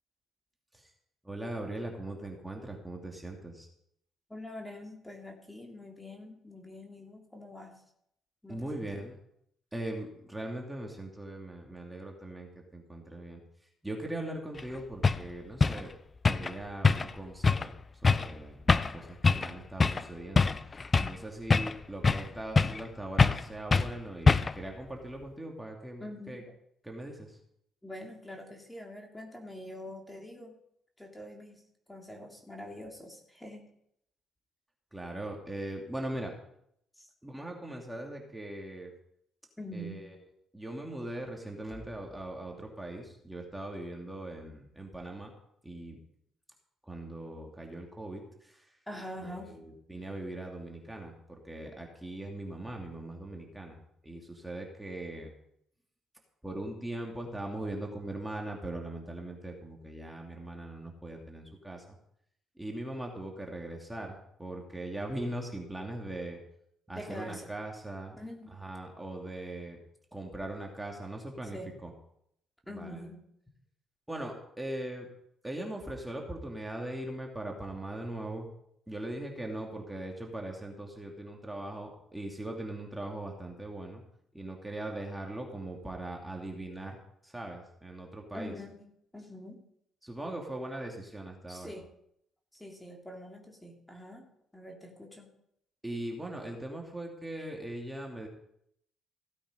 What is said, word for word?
Hola Gabriela, ¿cómo te encuentras? ¿Cómo te sientes? Hola, Bren, pues aquí muy bien, muy bien. ¿Y vos cómo vas? ¿Cómo te Muy sentís? bien. Eh, realmente me siento bien, me, me alegro también que te encuentres bien. Yo quería hablar contigo porque, no sé, quería un consejo sobre las cosas que me han estado sucediendo. No sé si lo que he estado haciendo hasta ahora sea bueno y quería compartirlo contigo para que, Ujú. que, ¿qué me dices? Bueno, claro que sí. A ver, cuéntame, yo te digo, yo te doy mis consejos maravillosos. Claro, eh, bueno, mira, vamos a comenzar desde que Ujú. Eh, yo me mudé recientemente a, a- a otro país. Yo estaba viviendo en, en Panamá y cuando cayó el COVID, Ajá, ajá. eh, vine a vivir a Dominicana porque aquí es mi mamá, mi mamá es dominicana. Y sucede que por un tiempo estábamos viviendo con mi hermana, pero lamentablemente como que ya mi hermana no nos podía tener en su casa. Y mi mamá tuvo que regresar porque ella vino sin planes de De hacer una quedarse. casa, Ujú. ajá, o de comprar una casa, no se Sí. planificó. Vale. Ujú. Bueno, eh, ella me ofreció la oportunidad de irme para Panamá de nuevo. Yo le dije que no, porque de hecho para ese entonces yo tenía un trabajo y sigo teniendo un trabajo bastante bueno y no quería dejarlo como para adivinar, ¿sabes? En otro país. Ujú. Ujú. Supongo que fue buena decisión hasta ahora. Sí, sí, sí, por el momento sí. Ajá. A ver, te escucho. Y bueno, el tema fue que ella me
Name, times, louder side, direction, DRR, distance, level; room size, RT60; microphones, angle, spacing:
voice 1, 1.2-3.7 8.5-9.2 9.7-13.4 13.8-15.9 16.3-26.4 26.8-27.4 34.9-36.3 37.2-38.9 39.7-40.1 40.5-45.3 45.6-46.0 46.9-48.7 49.2-53.8 54.0-55.3 56.4-62.0 62.6-66.4 66.9-68.2 68.5-69.8 70.1-71.9 72.7-73.0 74.1-75.1 75.4-78.5 78.9-84.0 84.3-87.0 87.2-88.5 90.0-91.7 95.8-98.3, right 1 dB, 10° right, 0 dB, 2.9 m, -40 dB
voice 2, 4.3-7.8 8.4-8.8 26.0-26.4 27.8-30.5 31.0-31.6 31.9-33.6 37.0-37.1 39.6-40.0 48.9-49.5 66.9-67.5 68.2-68.5 71.5-71.8 72.7-73.2 88.3-88.9 89.1-89.6 91.5-91.8 92.5-94.2 94.5-95.3, left 1 dB, 10° left, 1 dB, 3.1 m, -44 dB
sound 1, 14.6-14.7 15.0-15.2 15.6-15.8 16.2-16.5 16.8-17.2 17.4-17.7 18.0-18.3 18.7-19.0 19.2-19.5 19.8-20.0 20.4-21.2 21.5-22.3 22.6-22.9 23.2-23.4 23.7-23.9 24.3-24.6, left 4 dB, 35° left, 0.6 m, -24 dB
16.5 x 8.7 x 5.3 m, 0.74 s
supercardioid pair, 65°, 0 cm